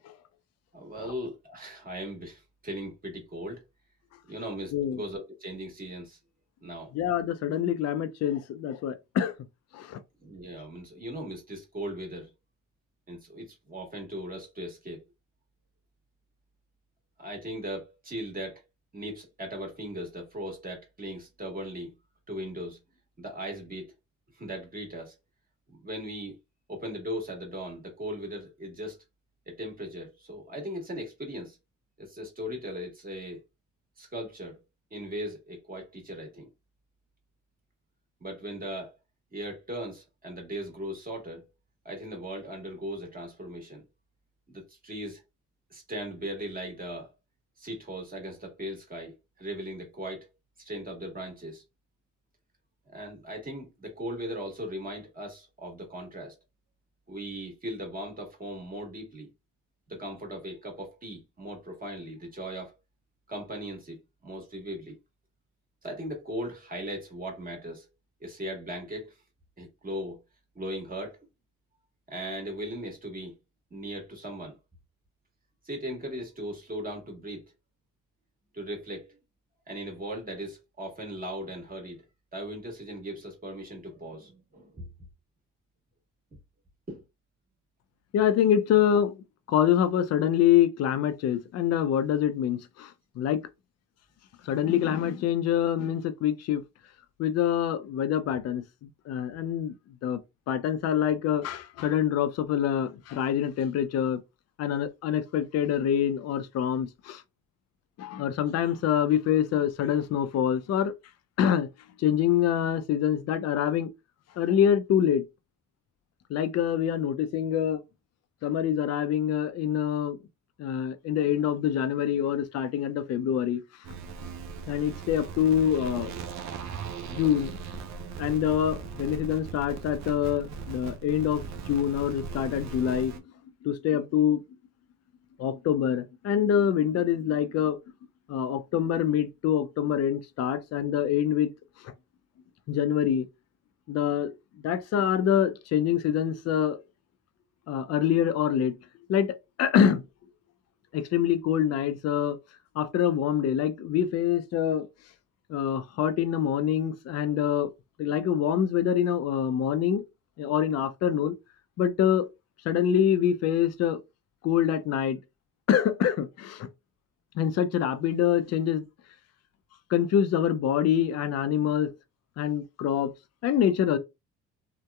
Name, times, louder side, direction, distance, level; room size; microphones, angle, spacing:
voice 1, 0.7-3.6 4.3-6.2 6.6-6.9 10.2-12.3 13.1-15.0 17.2-18.6 18.9-21.9 22.3-22.8 23.2-23.9 24.3-25.1 25.8-26.3 26.7-29.0 29.5-31.6 32.0-33.4 34.0-34.6 34.9-36.5 38.2-39.0 39.3-41.5 41.8-43.8 44.5-45.2 45.7-47.1 47.6-50.3 50.6-51.6 52.9-56.4 57.1-59.3 59.9-62.7 63.3-65.0 65.8-67.9 68.2-69.2 69.6-70.2 70.5-71.3 72.1-73.4 73.7-74.6 75.6-77.4 78.5-79.1 79.7-82.0 82.3-84.8 86.9-87.0, equal, 30° right, 1.2 m, -38 dB
voice 2, 6.9-9.3 9.7-10.0 88.1-89.2 89.5-92.9 93.2-93.4 94.4-96.6 97.2-98.6 99.1-99.7 100.0-100.2 100.5-104.2 104.6-107.2 108.0-110.9 111.4-111.7 112.0-113.9 114.4-115.2 116.3-117.8 118.4-120.2 120.6-123.6 124.7-126.1 127.1-127.5 128.2-133.1 133.6-134.4 135.4-137.8 138.3-141.5 142.7-143.3 143.9-144.3 144.6-146.8 147.7-148.7 149.1-150.0 150.9-152.4 152.8-154.9 155.5-157.7 158.0-160.0 160.4-161.3 161.8-162.3 162.7-164.0 164.4-165.2 165.7-166.7 167.4-168.8 169.9-171.9 172.4-173.1 173.4-174.0, left 9 dB, 55° left, 0.4 m, -25 dB
sound 1, 123.8-133.2, right 5 dB, 65° right, 0.5 m, -38 dB
2.8 x 2.1 x 2.2 m
cardioid pair, 90°, 30 cm